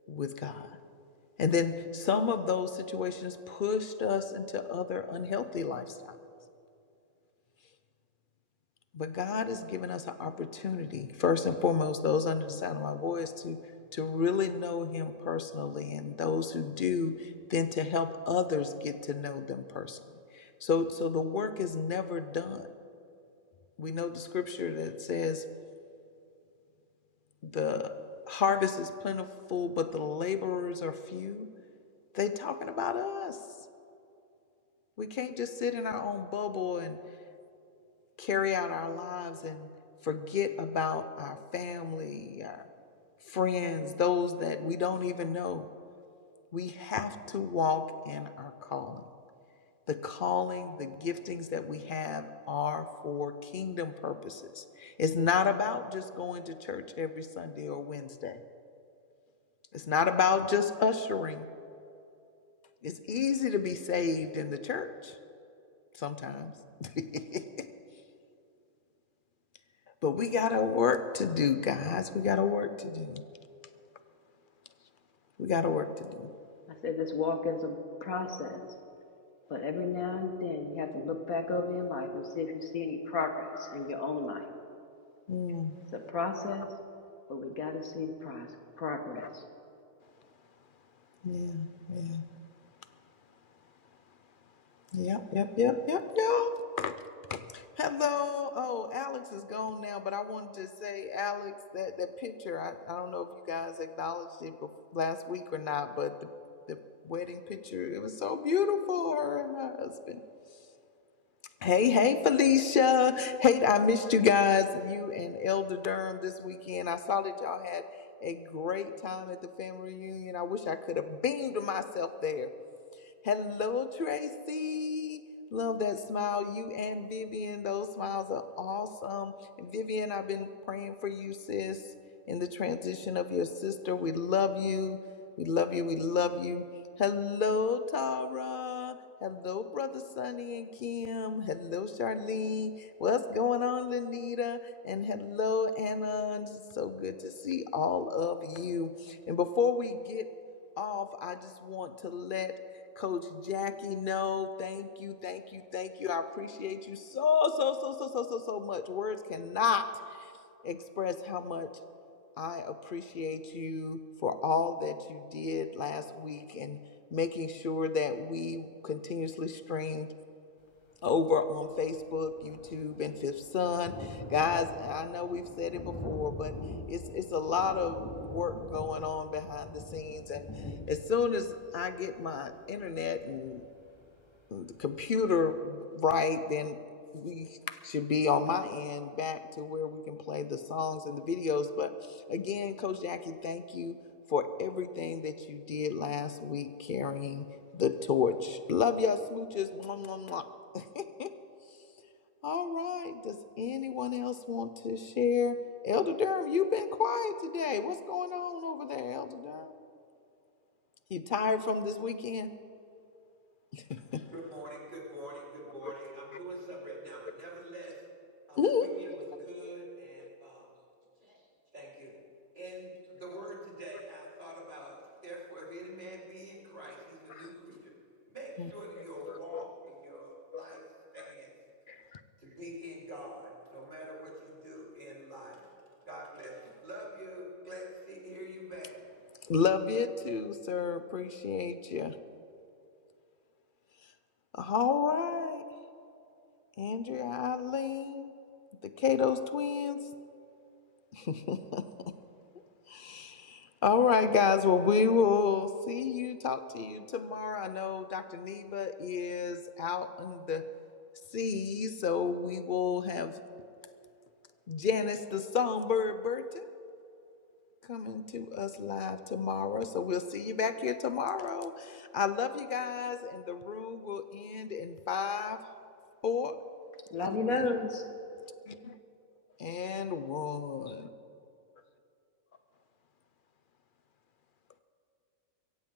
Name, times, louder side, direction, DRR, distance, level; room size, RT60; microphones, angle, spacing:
voice 1, 0.1-0.8 1.4-6.1 8.9-13.6 13.9-20.0 20.3-22.7 23.8-25.4 27.4-28.0 28.3-31.5 32.1-33.4 35.0-37.0 38.2-39.7 40.0-42.7 43.3-45.7 46.5-49.1 49.9-58.4 59.7-61.5 62.8-65.2 66.0-66.5 66.8-67.7 70.0-73.2 75.4-76.3 83.5-83.9 85.3-85.8 91.2-92.3 94.9-97.0 97.3-106.3 106.7-106.8 107.0-110.2 111.6-117.8 118.2-122.5 123.2-125.2 125.5-129.3 129.6-131.8 132.3-135.0 135.4-136.6 137.0-150.3 150.8-152.5 153.0-160.3 160.6-161.7 162.4-166.8 167.1-170.1 171.0-176.5 176.9-180.5 180.9-183.6 184.5-186.8 187.1-194.0 194.3-197.5 197.7-200.4 200.7-201.3 202.4-209.7 211.1-212.5 213.7-214.3 215.8-215.9 218.6-218.9 227.4-227.5 228.6-228.7 229.3-229.6 230.5-230.7 231.2-231.3 231.9-232.2 239.4-242.2 244.5-245.6 246.8-248.3 248.8-250.0 251.1-252.2 252.9-260.6 261.3-263.4 264.7-266.7 267.9-275.7 276.2-276.6 277.5-277.7 278.7-278.9 279.6-281.1, left 6 dB, 50° left, 11 dB, 0.7 m, -31 dB
voice 2, 76.7-78.6 79.5-84.4 86.1-86.7 87.3-88.5 88.8-89.4 277.1-277.9, left 4 dB, 75° left, 5 dB, 1.8 m, -33 dB
Thunder, 171.4-171.5 171.7-184.3 184.8-184.9 185.2-185.3, left 1 dB, 20° left, 1.1 m, -43 dB
voice 3, 214.3-218.0 218.5-220.7 221.2-222.1 222.5-227.9 228.3-230.8 231.1-231.5 232.4-235.7 236.1-239.0, equal, 35° right, -6 dB, 4.3 m, -45 dB
23.0 x 16.5 x 3.8 m, 2.6 s
omnidirectional pair, 1.5 m